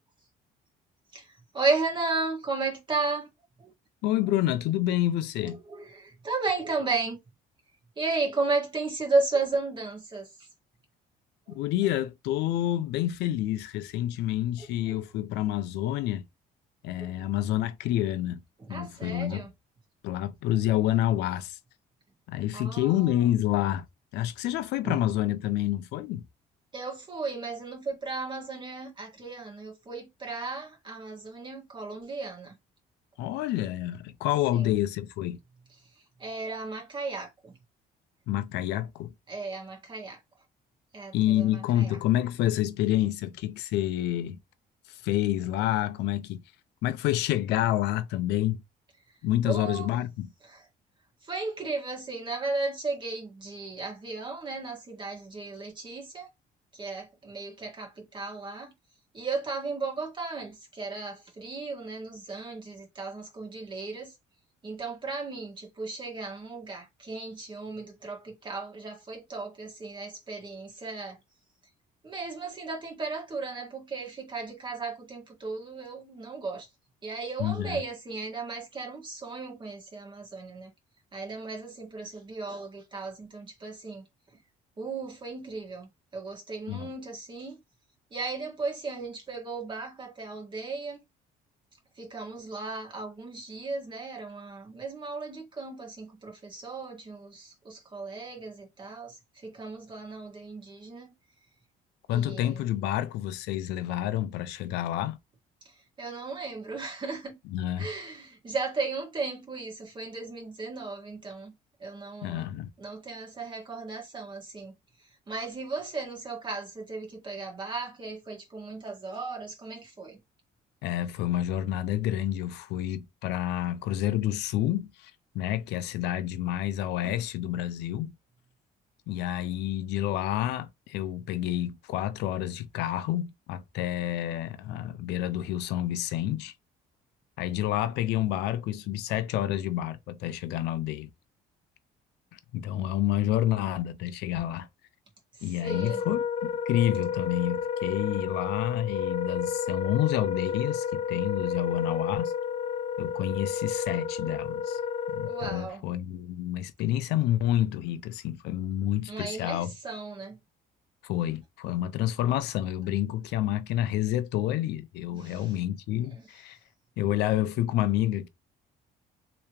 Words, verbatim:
Oi, Renan, como é que tá? Oi, Bruna, tudo bem e você? Tá bem também. E aí, como é que tem sido as suas andanças? Guria, tô bem feliz. Recentemente eu fui para a Amazônia, é, Amazônia Acreana. Ah, Eu fui lá, sério? lá para os Yawanawás. Aí fiquei um Oh, mês lá. Acho que você já foi para a Amazônia também, não foi? eu fui, mas eu não fui pra Amazônia Acreana, eu fui pra Amazônia Colombiana. Olha, qual Sim, aldeia você foi? era Macaiaco. Macaiaco? É, a Macaiaco. É a E tribo me conta, como é Macaiaco. que foi essa experiência? O que que você fez lá? Como é que, como é que foi chegar lá também? Muitas horas de Uh, barco? foi incrível, assim. Na verdade, cheguei de avião, né, na cidade de Letícia, que é meio que a capital lá. E eu tava em Bogotá antes, que era frio, né, nos Andes e tal, nas cordilheiras. Então, pra mim, tipo, chegar num lugar quente, úmido, tropical, já foi top, assim, a experiência, mesmo assim, da temperatura, né? Porque ficar de casaco o tempo todo eu não gosto. E aí eu amei, assim, ainda mais que era um sonho conhecer a Amazônia, né? Ainda mais, assim, por eu ser bióloga e tal. Então, tipo assim, uh, foi incrível. Eu gostei Já. muito, assim. E aí depois, sim, a gente pegou o barco até a aldeia. Ficamos lá alguns dias, né? Era uma mesma aula de campo, assim, com o professor, tinha os, os colegas e tal. Ficamos lá na aldeia indígena. Quanto tempo E de barco vocês levaram para chegar lá? eu não lembro. Né? Já tem um tempo isso, foi em dois mil e dezenove, então eu não, Ah, não tenho essa recordação, assim. Mas e você, no seu caso, você teve que pegar barco e aí foi tipo muitas horas? Como é que foi? é, foi uma jornada grande. Eu fui para Cruzeiro do Sul, né, que é a cidade mais a oeste do Brasil. E aí de lá eu peguei quatro horas de carro até a beira do Rio São Vicente. Aí de lá peguei um barco e subi sete horas de barco até chegar na aldeia. Então é uma jornada até chegar lá. E aí Sim. foi incrível também. Eu fiquei lá e das, são onze aldeias que tem dos Yawanawás. Eu conheci sete delas. Então Uau, foi uma experiência muito rica, assim, foi muito uma especial. imersão, né? Foi, foi uma transformação. Eu brinco que a máquina resetou ali. Eu realmente, eu olhava, eu fui com uma amiga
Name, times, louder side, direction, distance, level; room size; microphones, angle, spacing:
voice 1, 1.1-3.3 3.6-3.7 5.4-7.2 7.9-10.5 11.5-11.6 14.6-15.0 16.9-17.1 18.6-19.5 22.5-23.4 24.8-25.0 26.7-32.6 34.5-34.8 35.8-37.6 39.3-40.2 40.9-42.0 49.4-49.9 50.4-50.7 51.2-56.3 56.7-58.7 59.1-64.2 64.6-71.2 72.0-76.7 77.0-80.7 81.1-84.1 84.3-84.4 84.8-87.6 88.1-91.0 91.9-101.1 102.1-102.7 105.6-107.4 107.8-111.5 111.8-112.5 112.8-120.2 145.3-146.0 155.2-155.8 159.1-160.4 165.1-165.6 166.1-166.3, right 3 dB, 30° right, 1.7 m, -35 dB
voice 2, 4.0-5.6 11.5-16.3 16.8-18.4 18.7-19.4 20.0-21.6 22.3-23.8 24.1-26.2 33.2-35.4 38.3-39.1 41.1-44.4 44.9-46.4 46.8-48.6 49.2-50.3 77.4-77.8 86.7-86.9 102.1-105.2 107.5-107.9 112.2-112.7 120.8-128.1 129.1-136.5 137.4-141.1 142.5-144.7 145.4-152.3 153.0-154.8 155.1-159.7 161.0-166.6 167.0-168.3, left 13 dB, 85° left, 0.6 m, -28 dB
Wind instrument woodwind instrument, 145.6-155.7, left 7 dB, 40° left, 0.5 m, -31 dB
3.3 x 3.0 x 3.1 m
cardioid pair, 110°, 17 cm